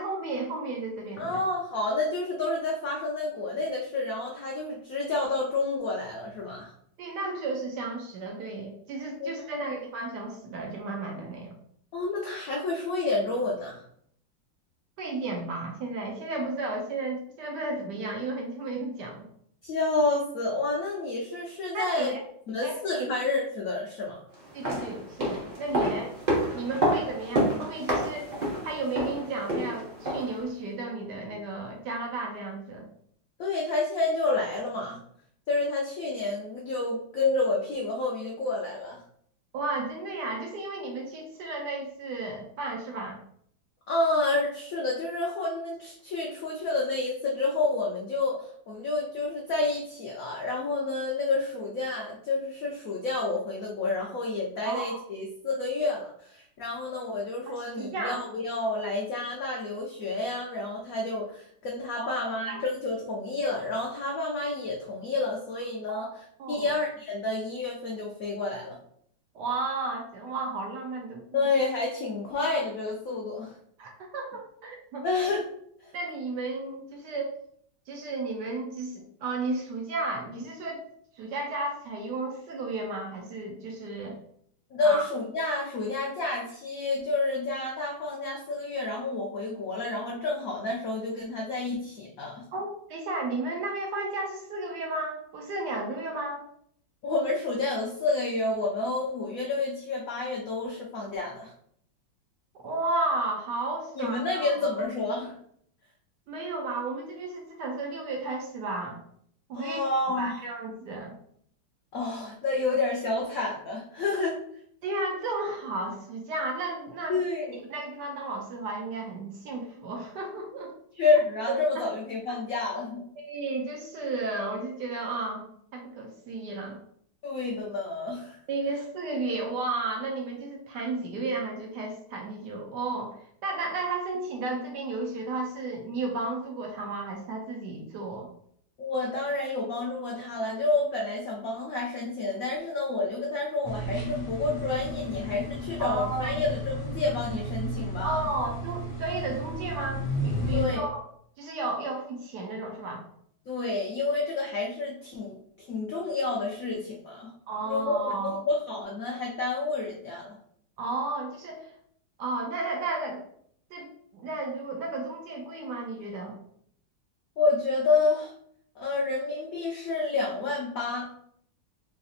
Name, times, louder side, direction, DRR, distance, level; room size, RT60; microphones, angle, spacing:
voice 1, 0.0-1.4 7.0-11.6 15.0-19.3 21.7-22.2 22.6-23.1 24.5-26.1 26.5-28.3 28.6-32.9 39.5-43.2 54.6-55.0 57.6-58.2 61.9-62.6 65.9-66.1 66.4-66.7 69.3-71.4 73.8-75.1 75.9-77.3 77.9-80.8 81.2-84.2 84.8-85.0 92.5-96.4 102.5-104.7 106.3-109.0 109.5-109.8 110.1-111.1 114.8-117.2 117.5-120.7 121.5-121.8 123.2-125.5 125.7-126.8 128.5-133.2 133.4-138.3 145.8-146.4 148.0-151.0 151.4-153.0 157.5-158.4 160.8-161.7 162.2-163.2 163.7-166.4, right 2 dB, 75° right, 1 dB, 1.1 m, -33 dB
voice 2, 1.2-6.7 9.2-9.6 11.9-13.8 19.6-22.1 22.5-24.2 25.8-26.0 33.4-35.0 35.5-39.0 43.9-68.8 71.3-73.5 75.0-75.4 75.8-75.9 84.7-92.4 97.0-101.5 104.0-105.3 109.5-110.4 111.9-114.4 117.1-117.6 121.0-123.0 127.2-128.4 138.8-148.2 150.5-150.9 153.5-157.3 157.7-160.4 167.4-168.3 168.8-171.0, left 3 dB, 80° left, -2 dB, 0.7 m, -29 dB
Male dress shoes heavy walk grows distant, 24.4-30.4 30.7-30.8, right 1 dB, 45° right, 0.5 m, -29 dB
sound 1, 143.6-150.7, equal, 40° left, 1.0 m, -33 dB
3.9 x 2.6 x 2.4 m, 0.67 s
omnidirectional pair, 2.1 m